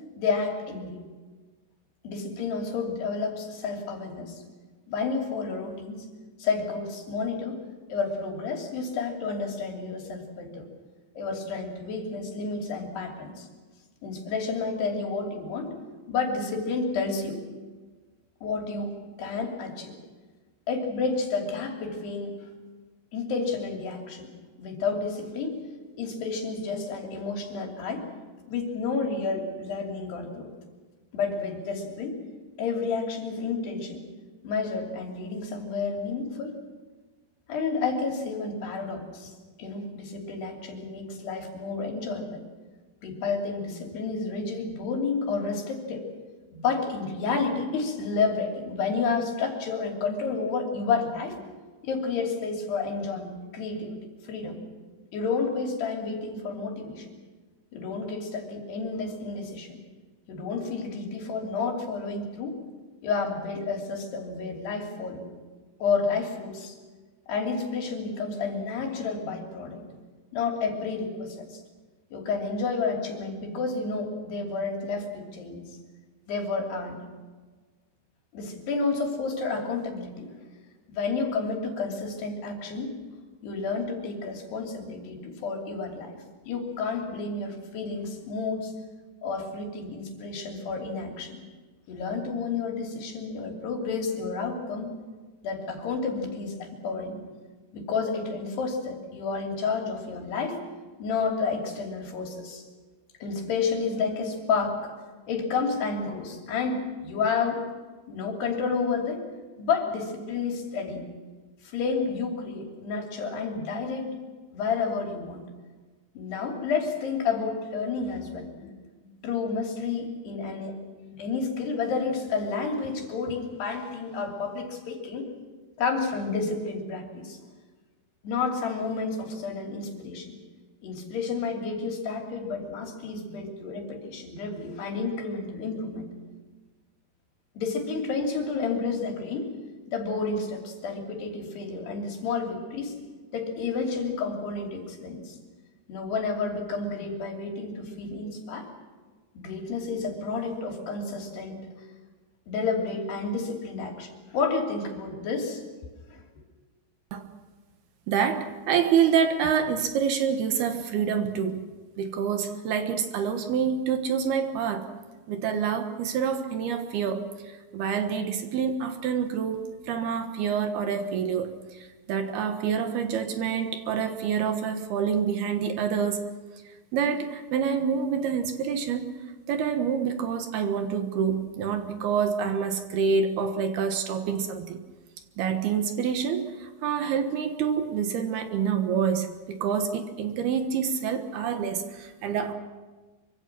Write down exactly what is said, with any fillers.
they act in you. Discipline also develops self-awareness. When you follow routines, set goals, monitor your progress, you start to understand yourself better, your strength, weakness, limits and patterns. Inspiration might tell you what you want, but discipline tells you what you can achieve. It bridges the gap between intention and the action. Without discipline, inspiration is just an emotional high with no real learning or growth. But with discipline, every action is intention, measured and leading somewhere meaningful. And I can say one paradox, you know, discipline actually makes life more enjoyable. People think discipline is rigid, boring, or restrictive, but in reality, it's liberating. When you have structure and control over your life, you create space for enjoyment, creativity, freedom. You don't waste time waiting for motivation. You don't get stuck in endless indecision. You don't feel guilty for not following through. You have built a system where life follows or life flows, and inspiration becomes a natural byproduct, not a prerequisite. You can enjoy your achievement because you know they weren't left with chains, they were earned. Discipline also fosters accountability. When you commit to consistent action, you learn to take responsibility to, for your life. You can't blame your feelings, moods, or fleeting inspiration for inaction. You learn to own your decision, your progress, your outcome. That accountability is empowering because it reinforces that you are in charge of your life, not the external forces. Inspiration is like a spark. It comes and goes, and you have no control over that. But discipline is steady. Flame you create, nurture, and direct wherever you want. Now let's think about learning as well. True mastery in any, any skill, whether it's a language, coding, painting, or public speaking, comes from disciplined practice, not some moments of sudden inspiration. Inspiration might get you started, but mastery is built through repetition, review, and incremental improvement. Discipline trains you to embrace the grain, the boring steps, the repetitive failure, and the small victories that eventually compound into excellence. No one ever becomes great by waiting to feel inspired. Greatness is a product of consistent, deliberate, and disciplined action. What do you think about this? That I feel that uh, inspiration gives a freedom too, because like it allows me to choose my path with a love instead of any of fear, while the discipline often grew from a fear or a failure, that a fear of a judgment or a fear of a falling behind the others. That when I move with the inspiration, that I move because I want to grow, not because I'm scared of like a stopping something. That the inspiration uh, helped me to listen my inner voice because it encourages self awareness and uh,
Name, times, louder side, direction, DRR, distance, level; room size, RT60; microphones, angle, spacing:
voice 1, 0.2-1.0 2.0-4.4 4.9-6.1 6.4-10.7 11.2-13.5 14.0-15.7 16.1-17.4 18.4-20.0 20.7-22.4 23.1-24.3 24.6-25.6 26.0-28.1 28.5-30.5 31.1-32.2 32.6-34.0 34.4-36.6 37.5-39.3 39.6-42.4 43.0-46.0 46.5-51.4 51.8-54.6 55.1-57.1 57.7-59.8 60.3-62.6 63.0-65.3 65.8-66.8 67.3-69.8 70.3-71.6 72.1-75.6 76.3-77.0 78.3-80.3 80.9-83.0 83.4-86.2 86.5-88.7 89.2-91.4 91.9-94.9 95.4-97.2 97.7-100.6 101.0-102.6 103.2-104.9 105.3-107.6 108.1-109.3 109.6-111.0 111.6-114.1 114.5-115.4 116.1-118.7 119.0-120.8 121.1-125.3 125.8-127.4 128.2-130.4 130.8-136.1 137.5-139.5 139.9-142.9 143.3-145.4 145.9-148.7 149.4-151.6 152.5-155.6 156.1-156.2, left 4 dB, 65° left, 2 dB, 4.9 m, -30 dB
voice 2, 158.1-161.7 162.0-164.9 165.3-176.3 176.7-179.1 179.5-184.8 185.4-192.5, right 7 dB, 70° right, 7 dB, 3.1 m, -27 dB
25.0 x 24.5 x 6.2 m, 1.3 s
omnidirectional pair, 5.2 m